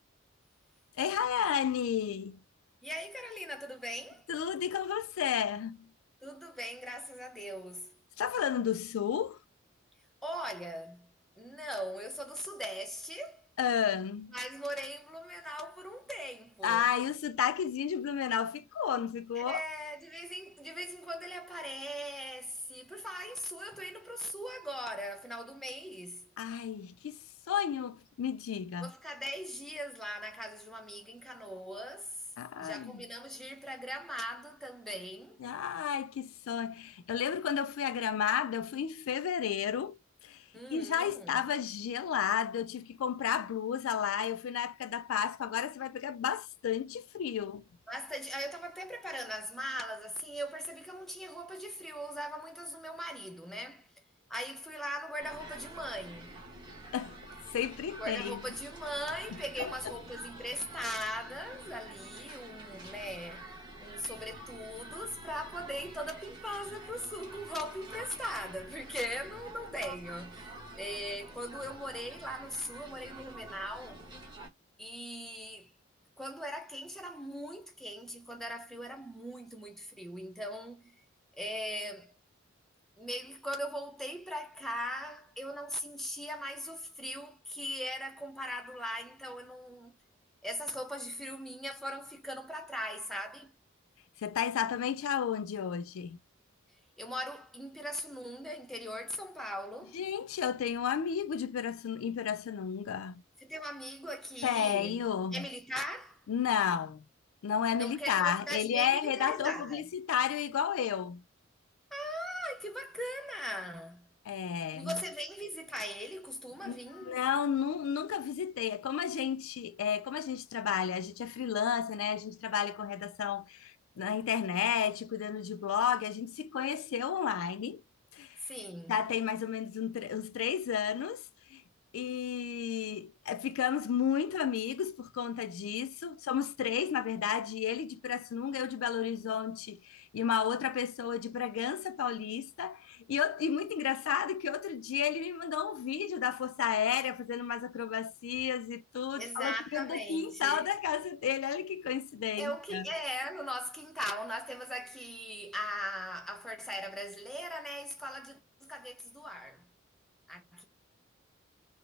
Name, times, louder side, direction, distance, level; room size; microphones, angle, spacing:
voice 1, 1.0-2.4 4.3-5.9 8.2-9.4 13.6-14.4 16.6-19.6 26.4-27.2 27.5-28.9 32.4-33.0 35.4-40.4 40.7-47.6 56.9-57.2 57.5-58.4 59.6-59.7 94.2-96.2 99.9-103.2 104.4-105.5 106.3-107.0 107.4-111.2 114.3-115.0 116.6-127.8 128.1-128.4 128.9-131.6 131.9-152.9, left 8 dB, 80° left, 0.3 m, -32 dB
voice 2, 2.8-4.2 6.2-8.0 10.2-13.4 14.3-16.8 19.4-26.3 28.8-32.2 32.6-35.4 40.5-41.4 47.9-53.9 54.3-56.4 58.0-63.6 63.8-74.0 74.8-75.7 76.2-81.0 81.4-82.1 83.0-89.9 90.4-93.5 97.0-100.0 103.4-105.1 105.3-106.2 107.8-109.9 111.9-114.1 114.7-117.2 128.4-129.0 149.2-150.7 152.4-159.7 160.3-160.7, equal, ahead, 0.6 m, -40 dB
sound 1, 55.2-74.5, right 2 dB, 20° right, 1.1 m, -48 dB
4.0 x 2.0 x 3.2 m
head